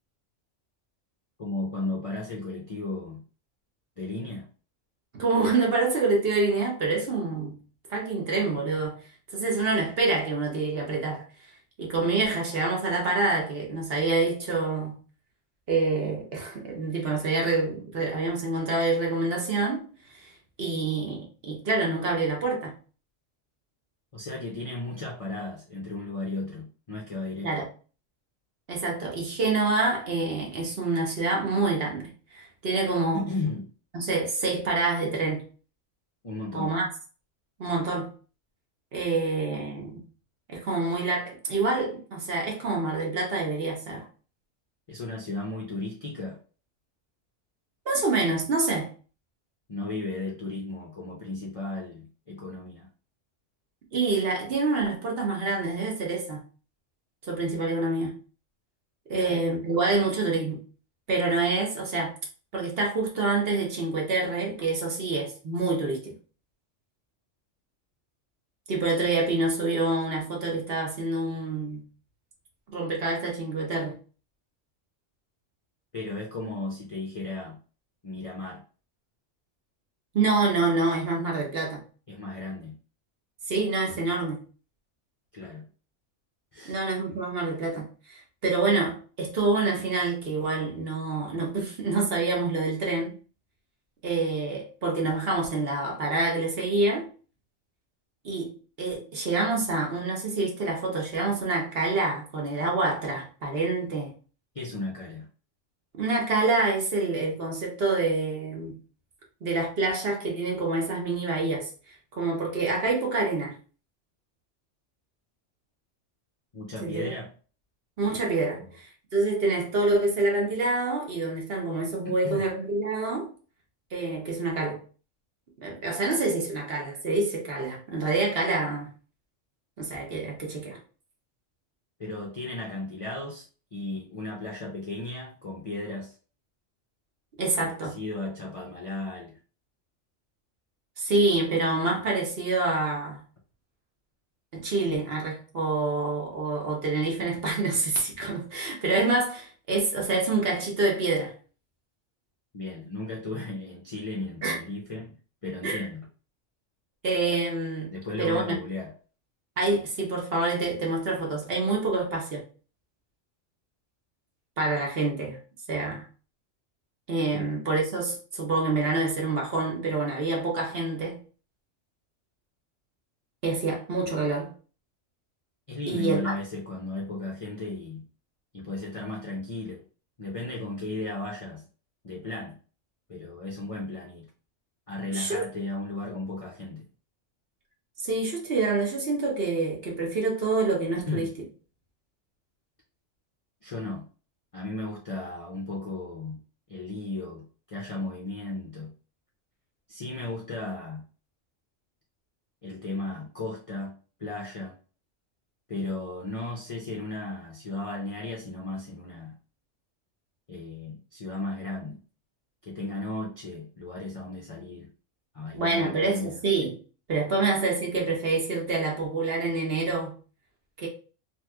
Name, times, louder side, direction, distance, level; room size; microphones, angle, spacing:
voice 1, 1.4-3.2 4.0-4.5 24.1-27.7 33.1-33.7 36.2-36.7 44.9-46.4 49.7-52.9 59.2-59.4 75.9-77.6 78.0-78.6 82.1-82.8 85.3-85.7 86.5-86.8 104.5-105.3 116.5-117.3 118.6-118.7 122.0-122.5 132.0-136.2 137.6-139.4 152.5-155.1 155.4-156.1 157.9-158.9 167.3-167.5 175.7-178.0 178.5-179.8 180.2-181.6 182.0-182.6 183.1-184.3 184.9-186.8 190.9-191.3 193.6-194.1 194.5-196.4 196.7-198.9 199.9-201.0 202.6-203.9 204.2-204.7 205.7-209.3 210.5-212.0 212.7-214.9 215.3-216.3, left 2 dB, 50° left, 0.4 m, -35 dB
voice 2, 5.2-7.6 7.9-9.0 9.3-11.3 11.8-15.0 15.7-19.9 20.2-20.3 20.6-22.7 27.4-27.7 28.7-33.2 33.9-35.4 36.5-36.9 37.6-38.1 38.9-40.0 40.5-44.0 47.9-48.9 53.9-56.4 57.3-58.2 59.1-60.6 61.1-62.1 62.5-66.1 68.7-71.8 72.7-74.0 80.1-81.8 83.5-84.4 86.6-93.1 94.0-97.1 98.2-104.1 106.0-108.8 109.4-111.7 112.2-113.6 116.8-117.1 118.0-123.3 123.9-124.8 125.6-128.9 129.8-130.8 137.4-137.9 141.0-143.2 144.5-151.3 154.4-154.6 155.6-155.9 157.0-157.9 158.2-158.5 159.6-162.4 164.6-165.4 165.7-166.0 167.1-171.2 173.4-174.5 175.9-176.2 185.1-185.4 188.0-191.3 215.5-216.8 217.1-220.1 220.8-220.9, right 3 dB, 55° right, 1.1 m, -27 dB
3.0 x 2.9 x 2.3 m
omnidirectional pair, 1.3 m